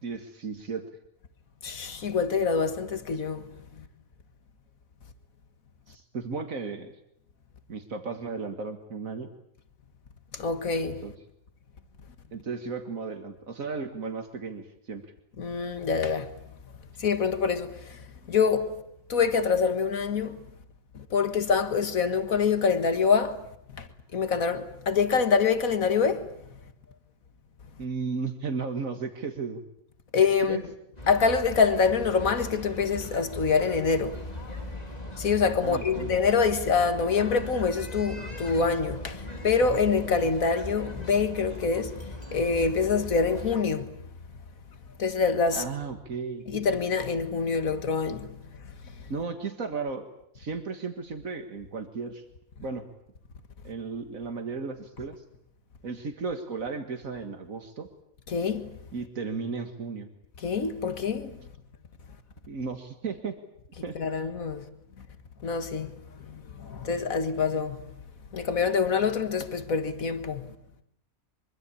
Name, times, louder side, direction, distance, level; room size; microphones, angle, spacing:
voice 1, 0.0-0.9 5.9-6.9 7.7-9.3 11.0-11.1 12.3-15.0 27.8-29.6 30.5-30.6 35.6-36.1 45.5-46.5 49.1-50.1 50.3-52.2 52.6-52.9 53.6-55.2 55.8-57.9 58.9-60.1 62.5-63.4 63.8-64.2, right 4 dB, 75° right, 2.2 m, -34 dB
voice 2, 1.6-3.4 3.8-3.9 10.3-11.0 15.4-16.3 17.0-18.0 18.3-18.7 19.1-20.4 21.0-23.4 23.8-26.3 30.1-30.6 31.1-34.2 35.2-42.0 42.3-43.9 45.0-45.6 46.5-48.3 58.3-58.7 60.4-61.4 64.0-64.7 65.4-65.9 66.3-67.8 68.3-70.5, left 5 dB, 85° left, 2.0 m, -25 dB
sound 1, 31.0-43.6, left 1 dB, 30° left, 3.7 m, -39 dB
24.5 x 23.5 x 8.6 m
omnidirectional pair, 1.4 m